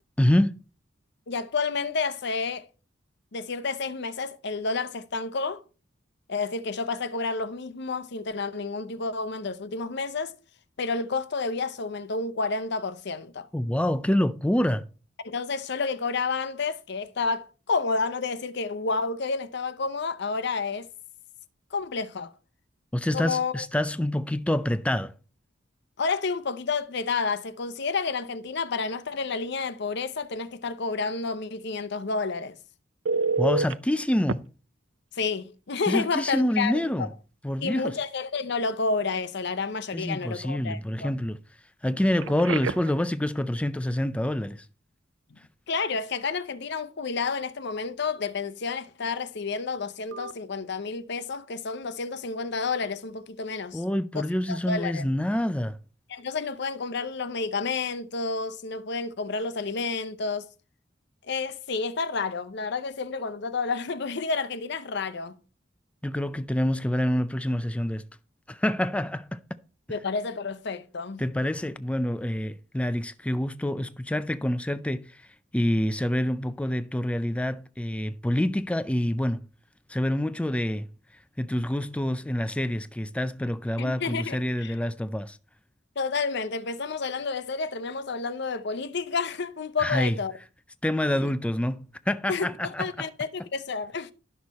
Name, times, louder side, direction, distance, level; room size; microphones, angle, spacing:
voice 1, 0.2-0.6 13.5-14.8 22.9-25.1 33.4-34.5 35.9-37.1 37.4-37.9 39.9-41.4 41.8-44.7 53.7-55.8 66.0-68.0 68.5-69.4 71.2-75.3 75.5-79.4 79.9-80.9 81.4-85.4 89.8-90.2 90.8-93.1, left 1 dB, 5° left, 0.4 m, -27 dB
voice 2, 1.3-2.6 3.3-5.6 6.3-10.3 10.8-13.5 15.2-20.9 21.7-22.3 23.1-23.7 26.0-32.6 35.1-37.1 37.6-41.1 45.3-45.4 45.7-53.8 54.5-55.1 56.1-60.5 61.3-65.4 69.9-71.2 83.8-84.7 86.0-90.4 91.1-91.2 92.3-94.1, left 4 dB, 60° left, 0.7 m, -30 dB
Telephone, 33.1-33.7 34.3-34.4 36.2-36.3 36.7-36.9 42.2-43.0 50.1-50.3, right 4 dB, 90° right, 0.5 m, -28 dB
12.0 x 6.3 x 4.2 m
head